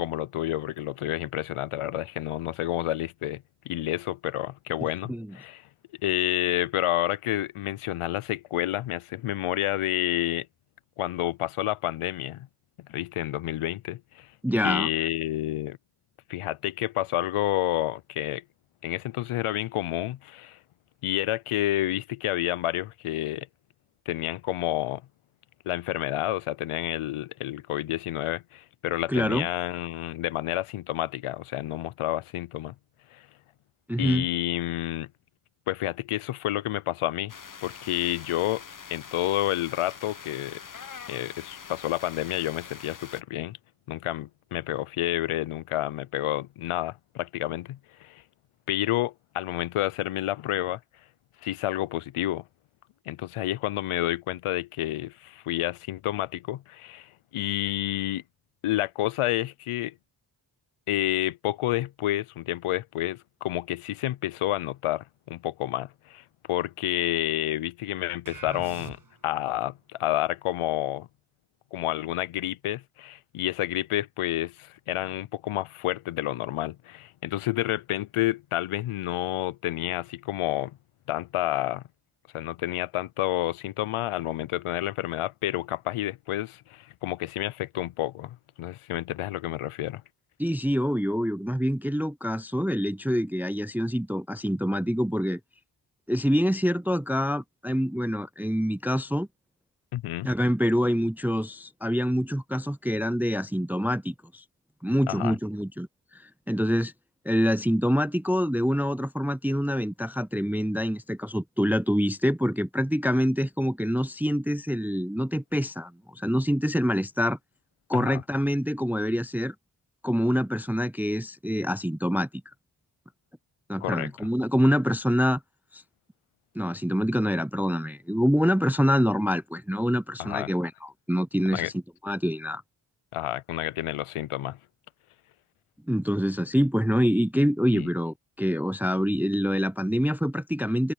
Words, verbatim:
como lo tuyo, porque lo tuyo es impresionante. La verdad es que no, no sé cómo saliste ileso, pero qué bueno. Eh, pero ahora que mencionas las secuelas, me haces memoria de cuando pasó la pandemia, ¿viste? En dos mil veinte. Ya, Y fíjate que pasó algo que en ese entonces era bien común y era que viste que habían varios que tenían como la enfermedad, o sea, tenían el, el covid diecinueve, pero la claro. tenían de manera sintomática, o sea, no mostraba síntomas. Ujú. Y mm, pues fíjate que eso fue lo que me pasó a mí, porque yo en todo el rato que eh, es- pasó la pandemia yo me sentía súper bien, nunca m- me pegó fiebre, nunca me pegó nada prácticamente, pero al momento de hacerme la prueba sí salgo positivo. Entonces ahí es cuando me doy cuenta de que fui asintomático y la cosa es que eh, poco después, un tiempo después, como que sí se empezó a notar un poco más, porque viste que me empezaron a, a dar como, como algunas gripes y esas gripes pues eran un poco más fuertes de lo normal. Entonces de repente tal vez no tenía así como tanta, o sea, no tenía tanto síntoma al momento de tener la enfermedad, pero capaz y después como que sí me afectó un poco. No sé si me entiendes a lo que me refiero. Sí, sí, obvio, obvio. Más bien que es lo caso el hecho de que haya sido asinto- asintomático, porque eh, si bien es cierto, acá, hay- bueno, en mi caso, Ujú. acá en Perú hay muchos, habían muchos casos que eran de asintomáticos, muchos, Ajá. muchos, muchos. Entonces, el asintomático de una u otra forma tiene una ventaja tremenda, en este caso tú la tuviste, porque prácticamente es como que no sientes el, no te pesa, ¿no? O sea, no sientes el malestar Ajá. correctamente como debería ser, como una persona que es eh, asintomática. No, espérame, Correcto. como una, como una persona, no, asintomática no era, perdóname, como una persona normal, pues, ¿no? Una persona que, Ajá. bueno, no tiene Una ese que, asintomático ni nada. ajá, una que tiene los síntomas. Entonces, así, pues, ¿no? Y, y que, oye, Y pero que, o sea, abrí- lo de la pandemia fue prácticamente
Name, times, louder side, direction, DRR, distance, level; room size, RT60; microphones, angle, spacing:
voice 1, 0.0-5.6 6.0-10.5 11.0-12.5 12.9-14.3 14.6-15.8 16.3-18.4 18.8-20.6 21.0-23.5 24.1-25.0 25.7-32.7 33.1-33.2 34.0-35.1 35.7-37.3 37.6-38.6 38.9-40.6 41.1-43.6 43.9-48.2 48.7-50.8 51.4-52.4 53.1-58.2 58.6-59.9 60.9-69.0 69.2-71.1 71.7-80.8 81.1-81.8 82.3-90.0 99.9-100.3 105.1-105.4 117.9-118.2 123.8-124.1 130.2-130.5 131.5-131.7 133.1-134.6 137.7-137.9, left 14 dB, 90° left, 0.6 m, -29 dB
voice 2, 14.4-14.9 29.1-29.5 33.9-34.3 90.4-95.4 96.1-99.3 100.2-104.4 104.8-105.9 106.5-106.9 107.3-117.4 117.9-119.5 120.0-122.3 123.7-125.4 125.7-125.8 126.6-132.6 135.9-140.9, equal, 5° right, 0.3 m, -26 dB
sound 1, 37.3-43.2, left 6 dB, 40° left, 1.0 m, -44 dB
sound 2, 68.2-69.4, right 3 dB, 40° right, 6.3 m, -41 dB
open air
cardioid pair, 45°, 49 cm